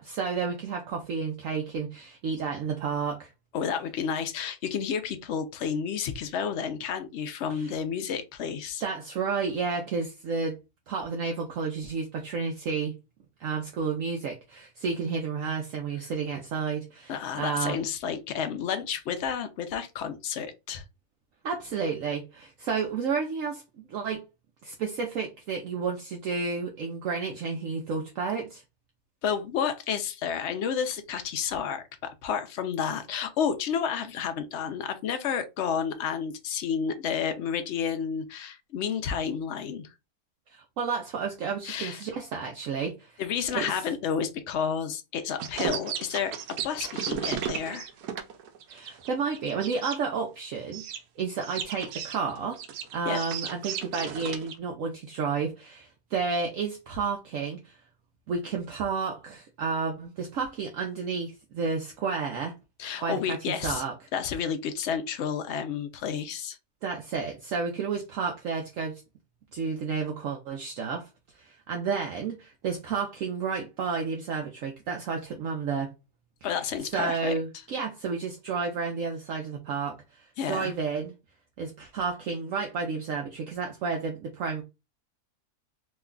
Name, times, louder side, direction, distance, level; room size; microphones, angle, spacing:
voice 1, 0.0-3.3 7.6-7.7 8.8-10.6 10.9-12.9 13.4-17.8 21.4-23.6 23.9-24.2 24.6-28.6 40.5-43.2 43.5-43.8 48.7-50.8 51.2-52.6 52.9-57.8 58.3-62.5 63.0-63.9 66.8-69.0 69.5-71.1 71.4-75.9 76.9-81.1 81.6-84.6, right 5 dB, 65° right, 0.9 m, -31 dB
voice 2, 3.5-8.8 17.1-20.8 29.2-39.9 41.6-42.0 43.2-47.9 53.1-53.2 62.8-63.8 64.1-66.6 76.4-77.3 80.4-80.7, left 7 dB, 65° left, 0.7 m, -31 dB
sound 1, 45.4-50.0 50.7-51.0 51.4-54.5, right 8 dB, 90° right, 1.1 m, -34 dB
3.0 x 2.2 x 3.6 m
omnidirectional pair, 1.6 m